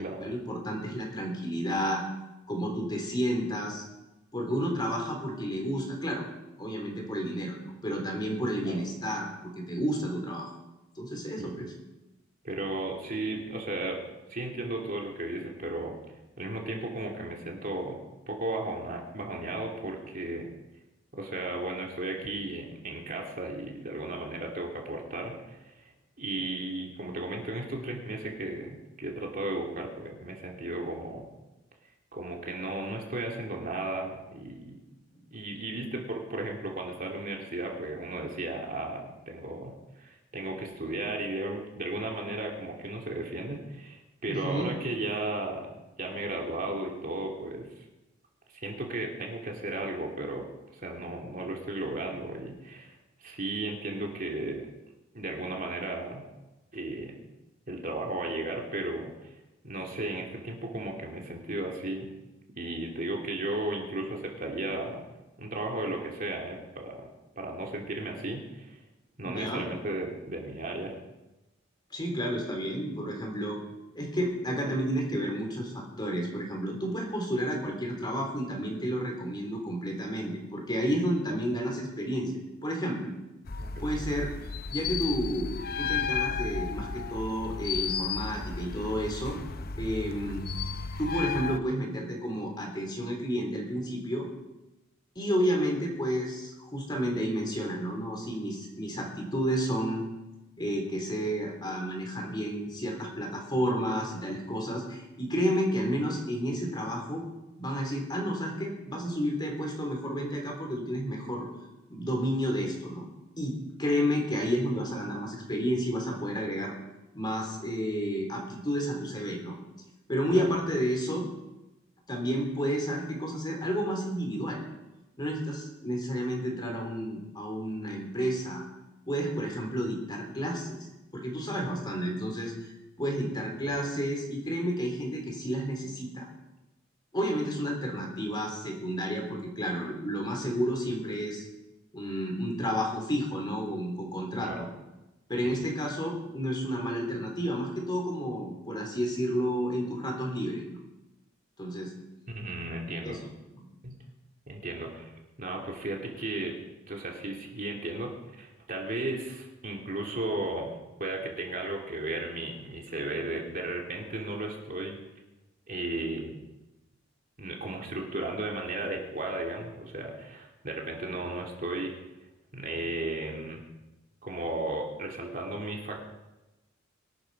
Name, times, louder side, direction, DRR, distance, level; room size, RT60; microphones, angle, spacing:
voice 1, 0.0-2.0 2.5-3.8 4.3-6.2 6.6-9.3 9.6-10.5 11.0-11.7 35.1-35.2 44.3-44.7 69.2-69.7 71.9-73.6 74.0-82.3 82.6-83.1 83.8-84.3 84.7-89.4 89.8-90.4 91.0-94.3 95.2-100.0 100.6-107.3 107.6-111.5 111.9-113.1 113.4-116.7 117.1-119.6 120.1-121.3 122.1-124.7 125.2-128.6 129.1-130.8 131.1-132.5 133.0-136.3 137.1-141.5 141.9-144.5 145.3-150.8 151.6-151.9 153.0-153.6, equal, 20° left, 1 dB, 3.7 m, -31 dB
voice 2, 12.4-14.0 14.3-16.0 16.4-18.0 18.3-20.5 21.1-25.7 26.2-31.2 32.1-34.7 35.3-39.7 40.0-45.7 46.0-47.7 48.6-50.5 50.7-52.9 53.2-54.7 55.1-56.2 56.7-57.1 57.7-59.4 59.6-62.1 62.6-65.0 65.4-67.1 67.4-68.8 69.2-71.0 83.6-83.9 120.3-120.4 133.2-133.3 133.7-133.8 144.4-144.7 145.4-145.5 152.3-153.2 153.8-154.0 154.5-156.6 156.9-158.1 158.4-160.7 161.0-165.0 165.7-166.4 167.4-171.9 172.5-173.6 174.2-176.0, right 2 dB, 45° right, 0 dB, 3.0 m, -35 dB
sound 1, 83.5-91.6, left 5 dB, 50° left, 0.7 m, -34 dB
22.5 x 12.5 x 4.9 m, 1.0 s
head